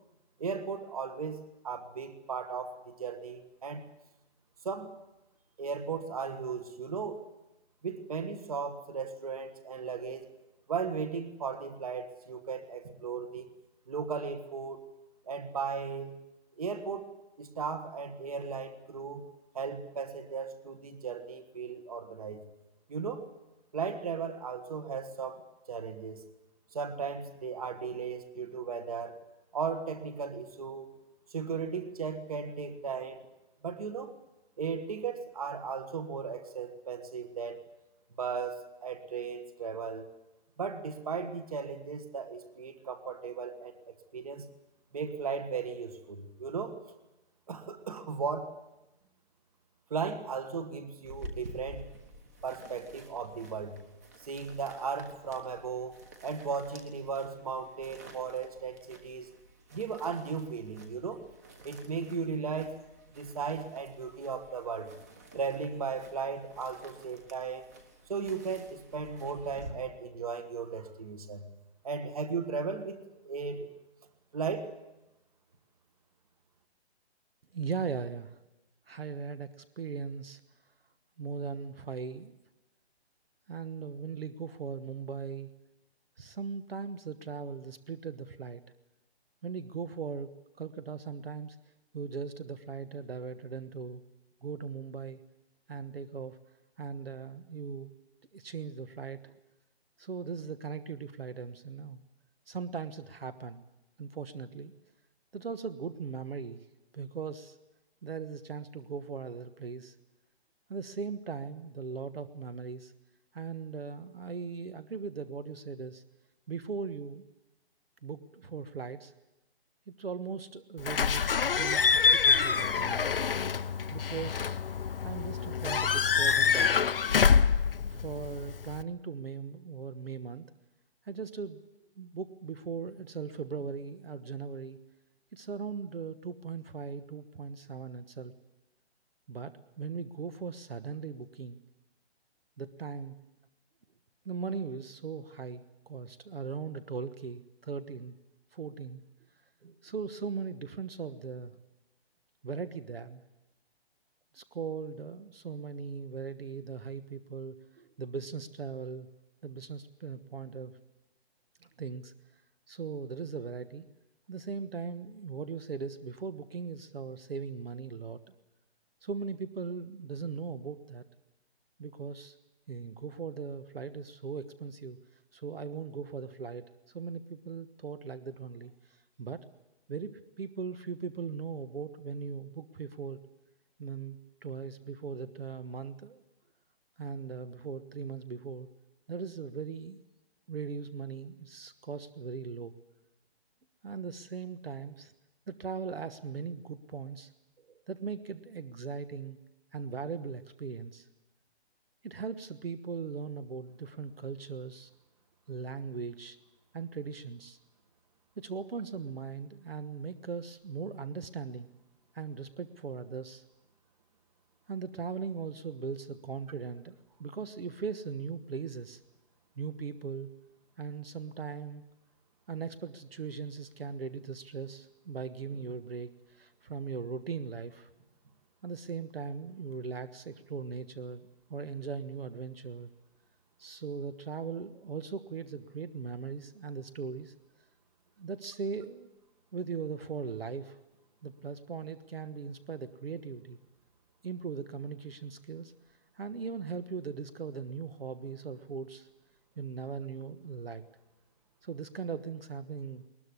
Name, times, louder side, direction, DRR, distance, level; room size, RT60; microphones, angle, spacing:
voice 1, 0.4-1.4 1.6-3.9 4.6-4.9 5.6-7.2 7.8-10.3 10.7-13.5 13.9-14.8 15.3-16.2 16.6-17.1 17.4-19.2 19.5-22.4 22.9-23.3 23.7-25.4 25.7-26.3 26.7-29.2 29.5-30.9 31.3-33.2 33.6-34.1 34.6-37.6 38.2-40.1 40.6-44.5 44.9-46.8 47.5-48.5 49.9-51.9 52.4-53.8 54.2-59.3 59.7-61.2 61.6-62.8 63.1-64.9 65.3-67.6 68.1-71.4 71.8-73.7 74.3-74.7, right 6 dB, 35° right, 10 dB, 1.6 m, -36 dB
sound 1, 51.0-69.7, right 1 dB, 15° right, 1.3 m, -51 dB
voice 2, 77.5-78.4 78.9-79.5 79.8-80.4 81.2-82.4 83.5-85.5 86.2-88.6 89.4-90.3 90.6-91.6 91.9-94.0 94.4-95.2 95.7-96.4 96.8-97.9 98.3-99.3 100.0-102.0 102.5-103.6 104.0-104.7 105.3-106.7 106.9-107.6 108.0-109.9 110.7-112.9 113.3-116.0 116.5-117.2 118.0-119.1 119.9-123.1 123.9-124.6 125.0-126.8 127.8-130.5 131.0-131.6 132.0-134.8 135.3-138.3 139.3-141.6 142.6-143.2 144.2-148.1 148.5-149.0 149.6-151.6 152.4-153.2 154.3-159.1 159.4-160.8 161.6-162.1 162.7-163.8 164.3-168.2 169.0-171.0 171.8-172.3 172.7-175.0 175.3-179.4 179.9-183.2 183.8-186.2 187.0-188.7 189.1-190.0 190.5-192.7 193.8-195.1 195.5-197.3 197.6-199.4 199.7-201.1 202.0-204.9 205.5-206.4 206.7-207.6 208.4-211.7 212.1-213.4 214.7-219.0 219.6-220.3 220.8-221.8 222.5-227.9 228.6-232.9 233.6-237.3 238.2-239.1 239.5-240.8 241.2-243.6 244.2-245.7 246.1-249.1 249.6-250.8 251.6-253.0, right 6 dB, 60° right, 12 dB, 1.4 m, -39 dB
Slam / Squeak / Alarm, 120.9-128.8, left 6 dB, 55° left, 0.8 m, -26 dB
21.0 x 20.0 x 9.7 m, 0.98 s
hypercardioid pair, 175°, 33 cm